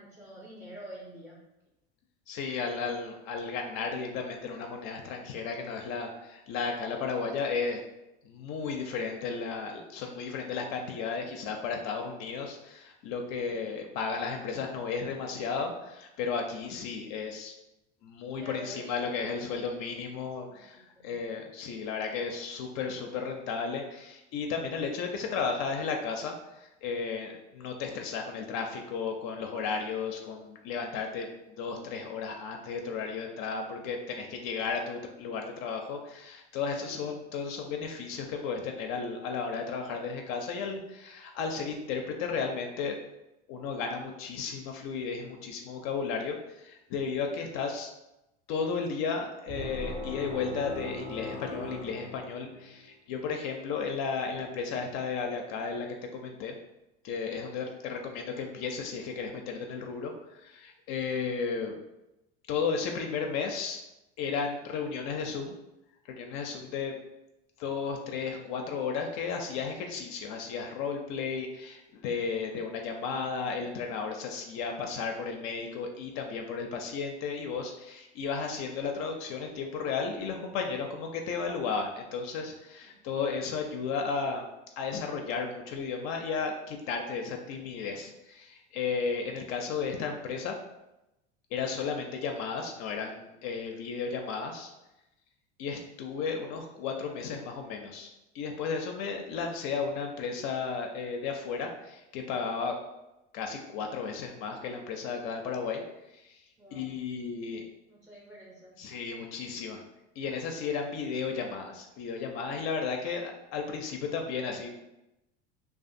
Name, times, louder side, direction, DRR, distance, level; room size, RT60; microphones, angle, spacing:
voice 1, 0.0-1.4 13.4-13.9 18.4-19.7 20.1-21.2 36.8-37.1 82.8-82.9 106.6-107.0 107.9-108.8, right 1 dB, 5° right, -4 dB, 0.5 m, -49 dB
voice 2, 2.3-7.8 8.3-17.5 18.0-31.3 31.6-43.0 43.5-47.9 48.5-55.9 56.1-56.5 57.0-61.8 62.5-63.8 64.2-65.5 66.1-67.0 67.6-84.5 84.8-90.6 91.5-94.7 95.6-102.8 103.3-105.8 106.1-106.4 106.7-107.6 108.8-109.8 110.2-114.7, left 5 dB, 55° left, 3 dB, 0.4 m, -34 dB
sound 1, 49.5-52.8, left 1 dB, 70° right, 0.9 m, -39 dB
2.4 x 2.3 x 2.6 m, 0.93 s
hypercardioid pair, 95°, 32 cm